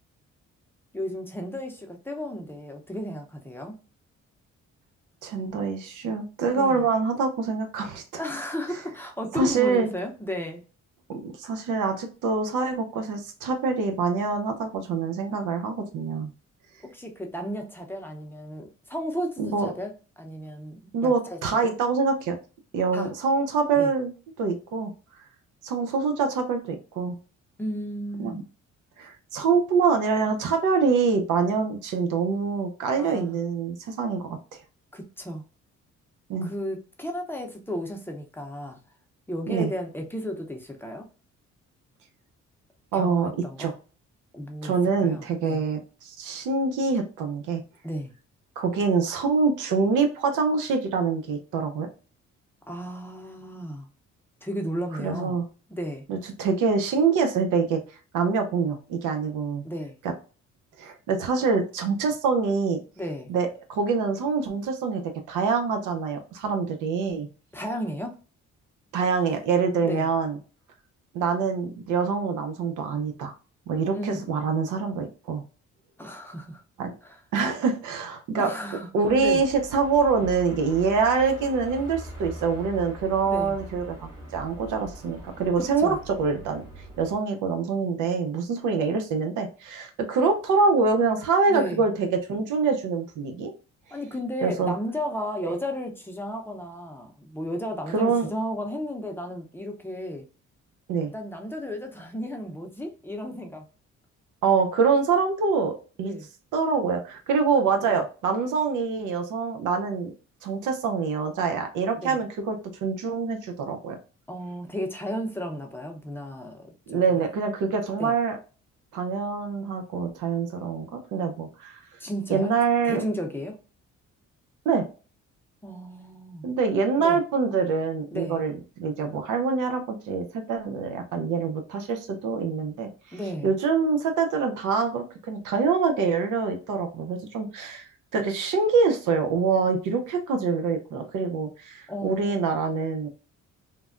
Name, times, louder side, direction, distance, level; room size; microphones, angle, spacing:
voice 1, 0.9-3.7 6.5-6.9 8.2-10.6 16.8-21.7 22.9-23.1 23.7-23.9 27.6-28.4 33.0-33.4 34.9-35.4 36.4-38.8 39.3-41.1 42.9-43.7 44.3-44.7 45.0-45.6 47.8-48.1 52.7-53.9 54.4-55.4 55.7-56.1 59.6-60.0 63.0-63.3 67.5-68.2 69.8-70.1 73.9-74.2 76.0-76.6 77.0-77.2 78.4-78.9 79.2-79.4 83.3-83.6 85.6-86.0 91.5-91.8 93.9-100.3 101.1-103.7 106.0-106.3 107.8-108.0 112.0-112.2 114.3-117.3 118.0-118.1 122.0-122.5 122.8-123.6 125.6-126.5 127.0-127.2 128.1-128.4 133.1-133.5 141.9-142.5, equal, 5° left, 0.6 m, -34 dB
voice 2, 5.2-8.0 9.3-9.9 11.1-16.3 19.4-19.7 20.9-22.4 22.7-24.1 24.4-24.9 25.6-27.1 28.2-28.4 29.0-34.4 36.3-36.5 39.5-39.7 42.9-43.3 43.6-43.7 44.6-47.6 48.6-51.9 55.0-55.4 56.1-57.8 58.1-59.6 60.0-60.1 60.8-62.8 63.3-67.3 68.9-70.4 71.1-73.3 73.7-75.4 76.8-76.9 77.3-78.5 78.9-86.6 87.0-93.5 94.4-94.7 95.4-95.5 97.9-98.3 100.9-101.1 104.4-105.7 106.0-106.1 106.5-110.1 110.4-114.0 116.9-118.4 118.9-121.8 122.3-123.0 124.7-124.8 126.4-132.9 133.4-143.1, right 5 dB, 85° right, 0.7 m, -25 dB
Car passing by / Traffic noise roadway noise / Engine, 79.0-87.2, equal, 55° right, 1.6 m, -42 dB
3.3 x 2.2 x 2.4 m
cardioid pair, 90°, 30 cm